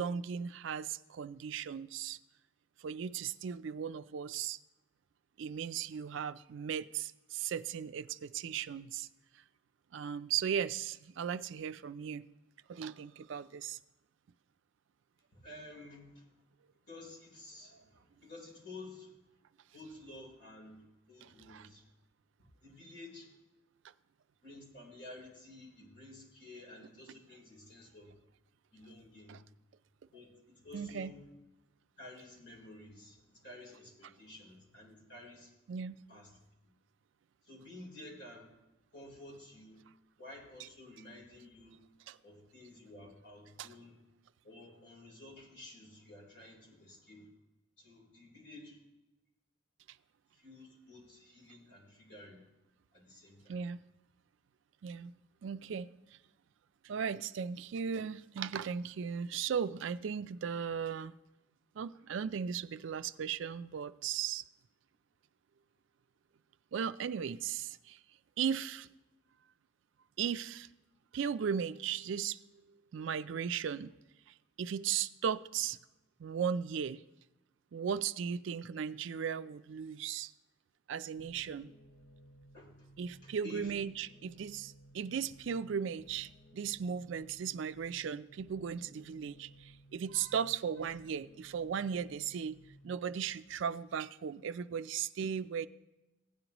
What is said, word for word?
belonging has conditions. For you to still be one of us, it means you have met certain expectations. Um, so yes, I'd like to hear from you. What do you think about this? Um, because it's because it holds both love and old wounds. The village brings familiarity, it brings care, and it also brings a sense of belonging. But it Okay. also carries memories, it carries expectations, and it carries Yeah. past pain. So being there can comfort you while also reminding you of things you have outgrown or unresolved issues you are trying to escape. So the village feels both healing and triggering at the same time. Yeah. Yeah. Okay. All right. Thank you. Thank you. Thank you. So I think the well, I don't think this will be the last question, but well, anyways, if if pilgrimage, this migration, if it stopped one year, what do you think Nigeria would lose as a nation? If If pilgrimage, if this if this pilgrimage, this movement, this migration, people going to the village, if it stops for one year, if for one year they say nobody should travel back home, everybody stay where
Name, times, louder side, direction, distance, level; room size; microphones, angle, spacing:
voice 1, 0.0-2.2 2.8-4.6 5.4-9.1 9.9-12.2 12.7-13.8 21.2-21.7 29.3-29.4 30.7-31.1 35.7-36.0 40.6-40.7 42.1-42.2 43.6-43.7 53.5-53.8 54.8-55.1 55.4-55.9 56.8-61.1 61.8-64.4 66.7-68.0 68.4-68.9 70.2-70.7 71.1-72.4 72.9-73.9 74.6-75.8 76.2-77.0 77.7-80.3 80.9-81.7 83.0-92.6 92.8-95.7, right 7 dB, 70° right, 0.3 m, -37 dB
voice 2, 15.3-16.2 16.9-19.1 19.7-21.8 22.6-23.3 24.4-28.1 28.7-29.4 30.1-31.2 32.0-35.5 36.1-36.3 37.5-38.5 38.9-39.8 40.2-41.8 42.2-44.0 44.4-47.3 47.8-48.8 50.3-52.4 52.9-53.6 82.5-82.9 83.2-83.7, left 2 dB, 55° left, 3.7 m, -52 dB
sound 1, 81.2-93.2, right 1 dB, 85° left, 1.7 m, -59 dB
16.0 x 9.2 x 3.0 m
head